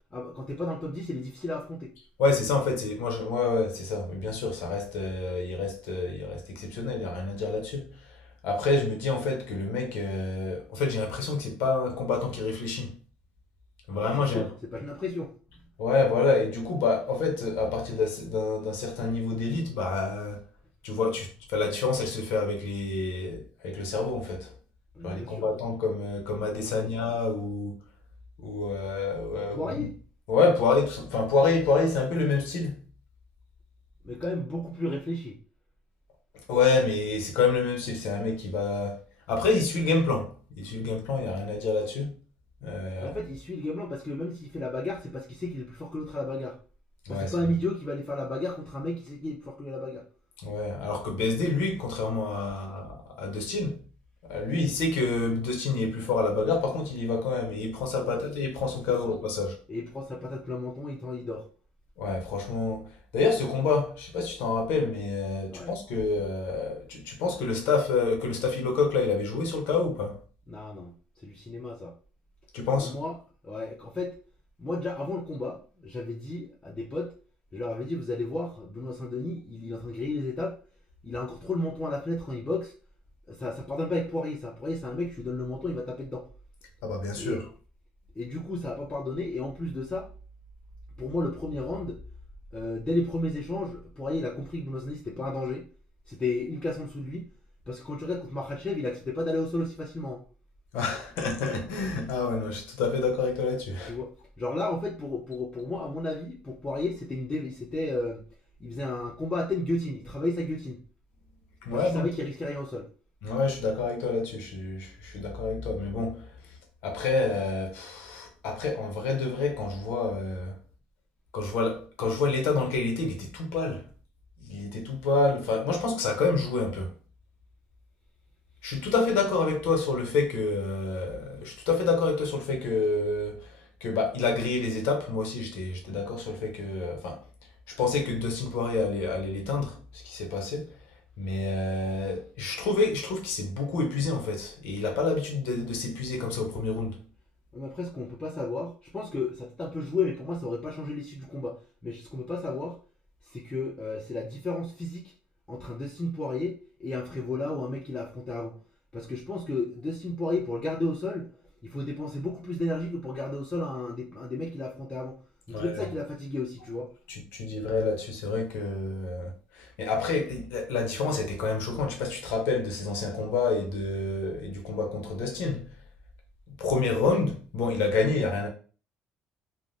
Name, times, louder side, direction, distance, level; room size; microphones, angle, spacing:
voice 1, 0.1-1.9 13.9-14.0 14.3-15.3 25.0-25.5 26.6-26.9 29.4-29.9 34.0-35.4 43.0-46.5 47.1-50.0 58.0-58.3 58.9-59.1 59.7-61.4 65.5-65.8 70.5-71.9 72.8-73.2 73.4-74.1 74.6-77.1 77.5-80.6 81.0-82.7 83.3-86.2 87.2-87.4 88.2-90.1 91.0-92.0 92.5-95.6 96.1-97.3 97.7-100.2 103.8-104.1 104.4-108.2 108.6-110.8 111.7-112.9 147.5-151.6 151.8-152.8 153.2-155.0 155.5-158.5 158.9-161.3 161.6-165.2 165.5-166.9, left 2 dB, 25° left, 0.5 m, -33 dB
voice 2, 2.2-7.9 8.4-12.9 13.9-14.5 15.8-20.4 20.8-24.5 25.0-27.7 28.4-29.9 30.3-32.8 36.5-39.0 39.3-42.2 42.6-43.2 47.0-47.3 50.4-53.8 54.3-59.6 62.0-62.9 63.1-70.2 72.5-73.0 86.8-87.4 100.7-103.9 111.6-112.1 113.2-116.3 116.8-120.6 121.3-123.8 124.4-126.9 128.6-133.5 133.8-137.2 137.7-140.7 141.2-147.0 165.5-165.8 167.1-175.7 176.6-178.5, left 4 dB, 90° left, 0.8 m, -28 dB
3.5 x 2.1 x 2.6 m
cardioid pair, 110°, 4 cm